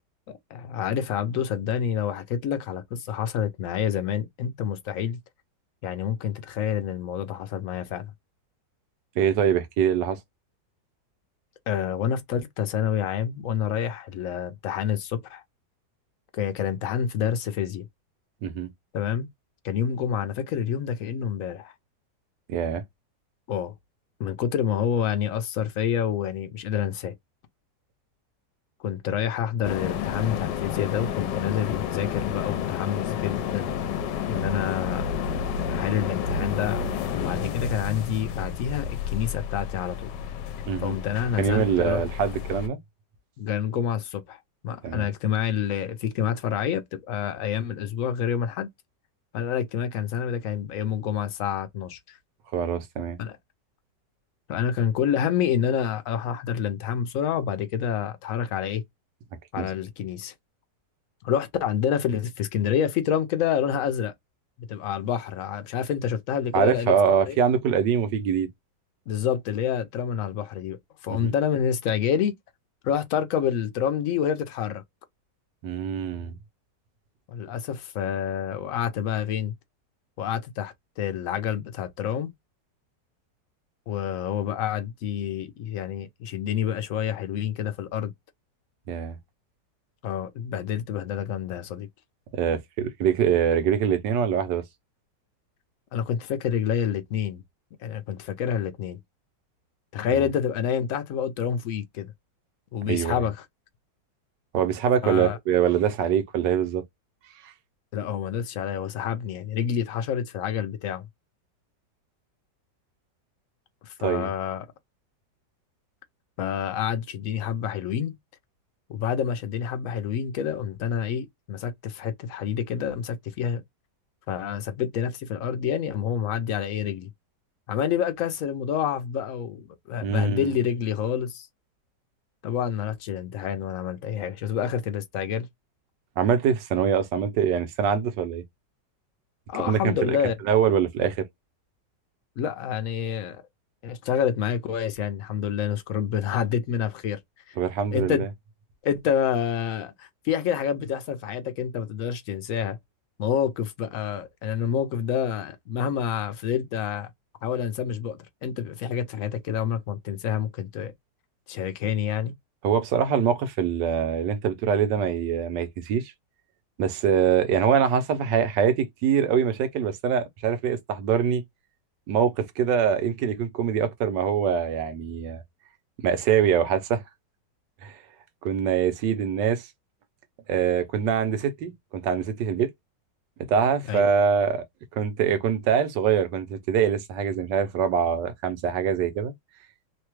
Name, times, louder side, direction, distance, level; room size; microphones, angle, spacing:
voice 1, 0.5-5.2 5.8-8.1 11.7-15.4 16.3-17.9 18.9-19.3 19.6-21.7 23.5-23.7 24.2-27.1 28.8-33.7 34.3-35.1 35.7-40.1 40.8-42.0 43.4-44.4 44.6-46.8 47.1-48.7 49.3-52.2 53.2-53.4 54.5-58.8 59.5-60.3 61.2-64.1 64.7-66.9 67.3-67.4 69.1-70.8 71.0-72.3 72.8-74.8 77.3-79.5 80.2-82.3 83.9-88.1 90.0-91.9 95.9-97.4 97.8-99.0 99.9-102.1 102.7-103.4 105.0-105.4 107.9-111.0 114.0-114.7 116.4-118.1 118.9-123.6 124.3-127.1 127.7-131.5 132.4-135.5 139.5-140.3 142.4-143.4 143.8-147.2 147.5-147.6 147.9-148.2 148.8-152.8 153.2-157.1 157.4-160.9 161.5-162.3 183.9-184.1, left 8 dB, 65° left, 0.9 m, -28 dB
voice 2, 9.2-10.2 18.4-18.7 22.5-22.8 40.7-41.0 41.4-42.8 44.8-45.1 52.5-53.2 59.6-59.7 66.5-68.5 71.1-71.3 75.6-76.4 88.9-89.2 92.3-94.6 100.1-100.3 102.9-103.2 104.5-106.8 114.0-114.3 130.0-130.6 136.2-138.4 139.5-140.2 140.4-141.3 147.6-148.3 162.6-166.1 166.8-171.4 172.1-175.4 176.0-177.0 177.8-177.9 178.4-179.6 180.5-182.7 183.5-184.6 185.0-189.3, right 8 dB, 80° right, 1.4 m, -24 dB
sound 1, 29.6-42.7, left 7 dB, 80° left, 1.2 m, -30 dB
3.3 x 2.2 x 2.9 m
omnidirectional pair, 1.9 m